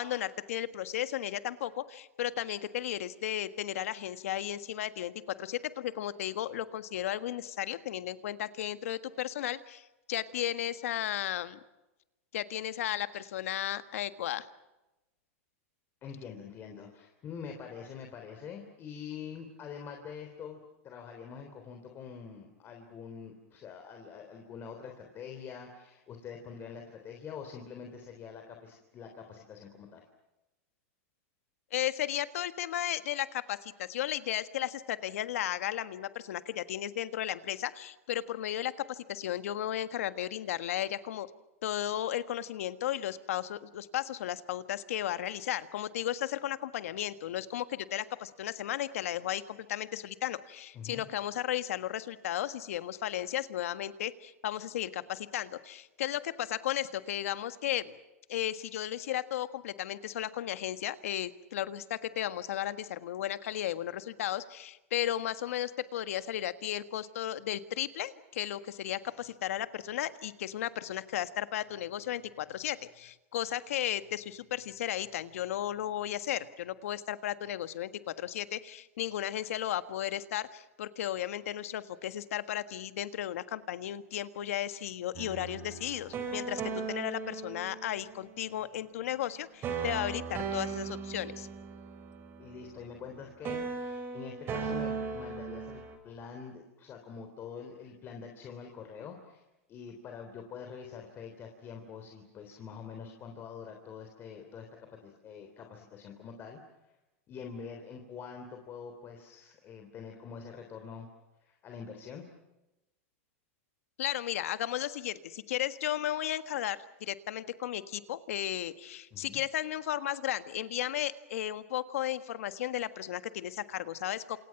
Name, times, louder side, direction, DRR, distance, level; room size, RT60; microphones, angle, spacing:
voice 1, 0.0-11.6 12.3-14.5 31.7-41.3 41.6-57.9 58.3-86.6 86.9-91.5 114.0-124.4, left 12 dB, 80° left, 11 dB, 1.6 m, -34 dB
voice 2, 16.0-30.0 50.7-51.0 92.4-99.4 99.7-106.6 107.3-111.1 111.4-112.3 119.1-119.4, left 6 dB, 30° left, 4 dB, 3.5 m, -45 dB
sound 1, 85.1-88.3 89.6-93.1 93.4-96.0, right 5 dB, 30° right, 7.7 m, -38 dB
29.5 x 27.5 x 6.0 m, 0.99 s
supercardioid pair, 135°, 8 cm